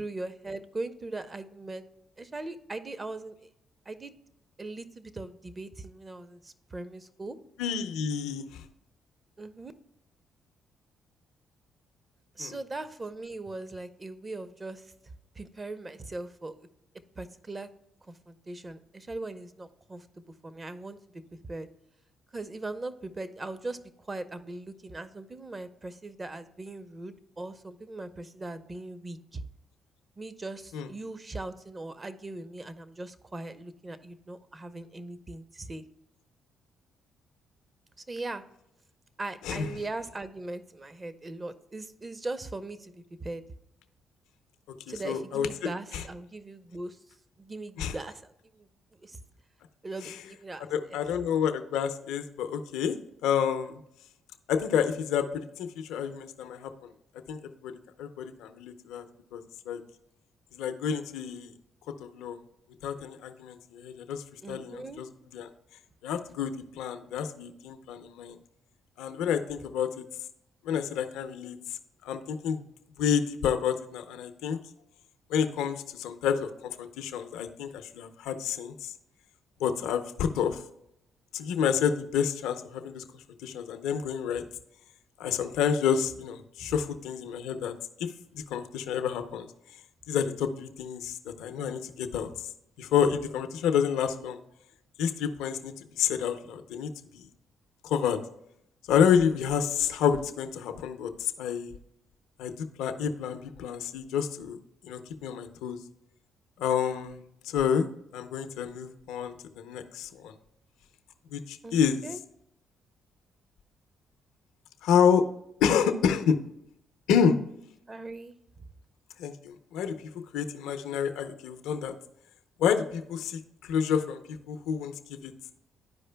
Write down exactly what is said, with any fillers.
through your head going through that argument. Actually, I did. I was in. I did a little bit of debating when I was in s- primary school. Really? Hmm. So Hmm. that for me was like a way of just preparing myself for a a particular confrontation, especially when it's not comfortable for me. I want to be prepared. Because if I'm not prepared, I'll just be quiet and be looking. And some people might perceive that as being rude, or some people might perceive that as being weak. Me just Hmm. you shouting or arguing with me, and I'm just quiet looking at you, not having anything to say. So yeah, I I rehearse arguments in my head a lot. It's it's just for me to be prepared. Okay, So that if you so I give would me say gas, I'll give you boost. Give me gas, I'll give you boost. You'll not be giving I that don't, I don't know what a glass is, but okay. Um, I think I, if it's a predicting future arguments that might happen, I think everybody can everybody can relate to that because it's like it's like going into a court of law without any arguments in your head. You're just freestyling. You want to just Mm-hmm. go there. You have to go with a plan. There has to be a game plan in mind. And when I think about it, when I said I can't relate, I'm thinking way deeper about it now. And I think when it comes to some types of confrontations, I think I should have had since, but I've put off to give myself the best chance of having those confrontations and them going right. I sometimes just, you know, shuffle things in my head that if this confrontation ever happens, these are the top three things that I know I need to get out. Before, if the confrontation doesn't last long, these three points need to be said out loud. They need to be covered. So I don't really rehearse how it's going to happen, but I I do plan A, plan B, plan C just to, you know, keep me on my toes. Um, so I'm going to move on to the next one, which Okay. is how Sorry. thank you. Why do people create imaginary okay, we've done that. Why do people seek closure from people who won't give it?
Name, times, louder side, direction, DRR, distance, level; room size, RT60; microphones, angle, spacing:
voice 1, 0.0-1.8 2.2-3.3 3.9-4.1 4.6-7.4 9.4-9.7 12.4-14.9 15.4-16.7 17.2-17.7 18.1-21.0 21.5-21.7 22.3-23.8 24.1-29.5 30.2-35.8 38.1-38.4 39.2-43.4 44.9-47.0 47.4-48.2 48.6-48.7 49.0-49.2 49.8-50.7 64.4-65.0 86.6-86.7 111.6-112.2 117.9-118.3, right 2 dB, 30° right, 11 dB, 0.7 m, -39 dB
voice 2, 7.6-8.6 12.4-12.6 30.7-30.9 39.4-39.7 44.9-45.5 45.9-46.0 47.8-47.9 50.0-50.1 50.7-53.0 53.2-53.8 54.5-56.9 57.3-59.1 59.3-59.8 60.5-61.5 62.0-62.4 62.8-65.1 65.3-65.5 66.0-68.4 69.0-70.0 70.6-72.7 73.0-74.6 75.3-78.9 79.6-80.6 81.3-84.4 85.2-87.7 88.0-89.5 90.1-92.5 92.8-94.4 95.0-97.3 97.8-98.2 98.9-101.7 102.4-104.6 104.8-105.8 106.6-107.9 108.1-110.3 111.3-112.1 114.8-115.2 115.6-116.4 117.1-117.4 119.2-121.9 122.6-125.3, left 7 dB, 85° left, 8 dB, 0.6 m, -29 dB
12.0 x 4.9 x 2.2 m, 0.80 s
supercardioid pair, 60°, 0 cm